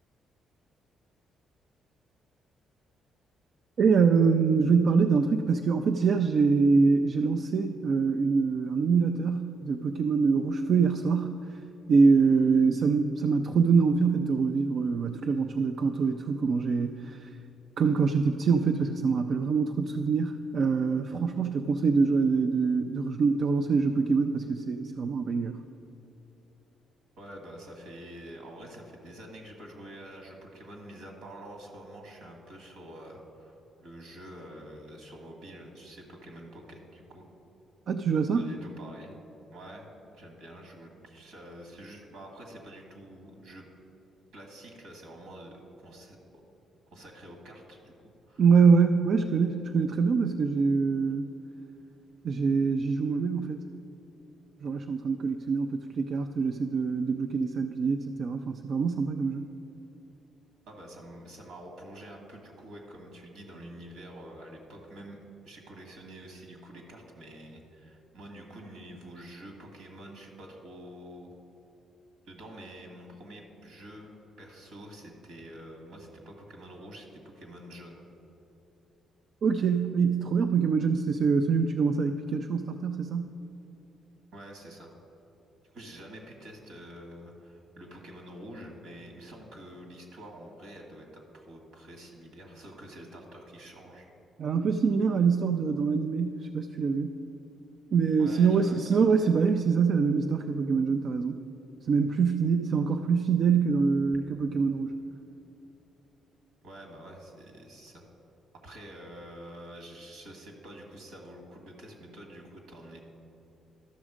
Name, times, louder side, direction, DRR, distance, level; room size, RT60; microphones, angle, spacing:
voice 1, 3.8-11.6 11.9-17.4 17.8-25.6 37.9-38.4 48.4-51.3 52.2-53.6 54.6-59.5 79.4-83.3 94.4-97.1 97.9-101.4 101.9-105.0, right 5 dB, 55° right, 6 dB, 0.4 m, -25 dB
voice 2, 27.2-37.3 38.3-39.2 39.5-43.7 44.3-45.6 45.8-46.2 46.9-48.4 49.3-49.5 60.7-65.2 65.4-71.3 72.2-78.0 84.3-84.9 85.7-94.1 98.2-99.2 106.6-108.0 108.6-113.0, right 1 dB, 80° right, 1 dB, 2.0 m, -47 dB
12.5 x 6.2 x 5.0 m, 2.9 s
cardioid pair, 90°, 0 cm